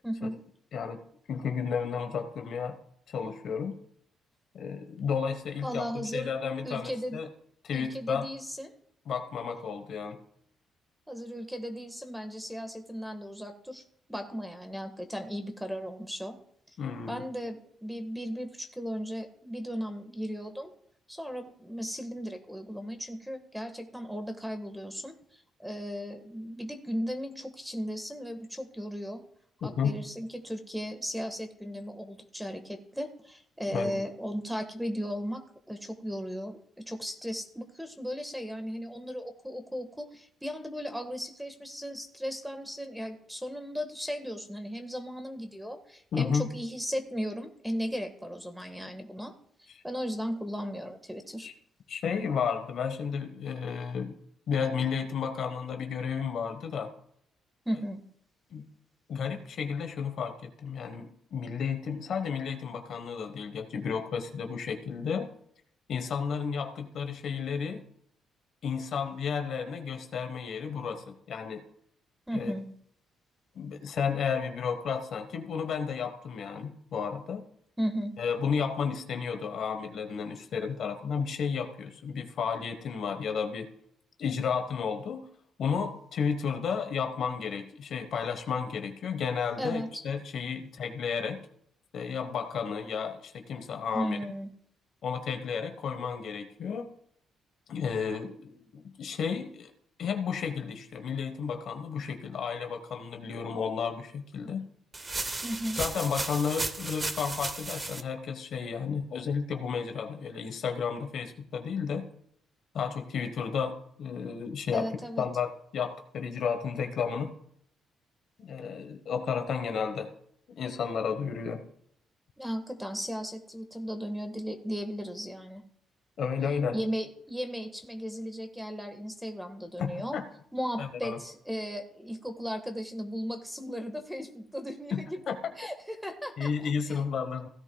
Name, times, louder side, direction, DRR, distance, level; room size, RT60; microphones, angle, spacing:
voice 1, 0.0-0.4 5.6-6.3 6.6-7.2 7.7-8.7 11.1-13.8 14.1-16.3 17.1-20.7 21.1-29.2 29.6-35.4 35.7-49.3 49.6-51.5 57.6-58.0 72.3-72.7 77.8-78.1 89.6-90.0 93.9-94.5 105.4-105.8 114.7-115.3 122.4-125.6 126.7-130.2 130.5-135.2 135.6-137.0, equal, 5° right, 7 dB, 1.6 m, -36 dB
voice 2, 1.3-2.8 3.1-3.8 4.5-7.3 7.6-8.3 9.1-10.2 16.8-17.2 29.6-29.9 33.7-34.0 46.1-46.5 51.4-51.5 51.9-54.1 54.5-56.9 58.5-58.6 59.1-65.3 65.9-67.8 68.6-71.6 72.3-72.5 73.5-77.4 78.2-83.7 84.2-85.2 85.6-91.4 91.9-94.2 95.0-96.9 97.7-99.7 100.0-104.6 105.7-112.1 112.7-114.9 115.2-117.3 118.4-120.1 120.5-121.6 126.2-126.8 129.8-130.2 130.8-131.2 134.9-135.0 135.3-135.4 136.4-137.5, left 6 dB, 65° left, 7 dB, 1.2 m, -32 dB
sound 1, 104.9-108.0, right 3 dB, 25° right, 0.8 m, -34 dB
16.0 x 11.0 x 2.3 m, 0.66 s
cardioid pair, 90°, 0 cm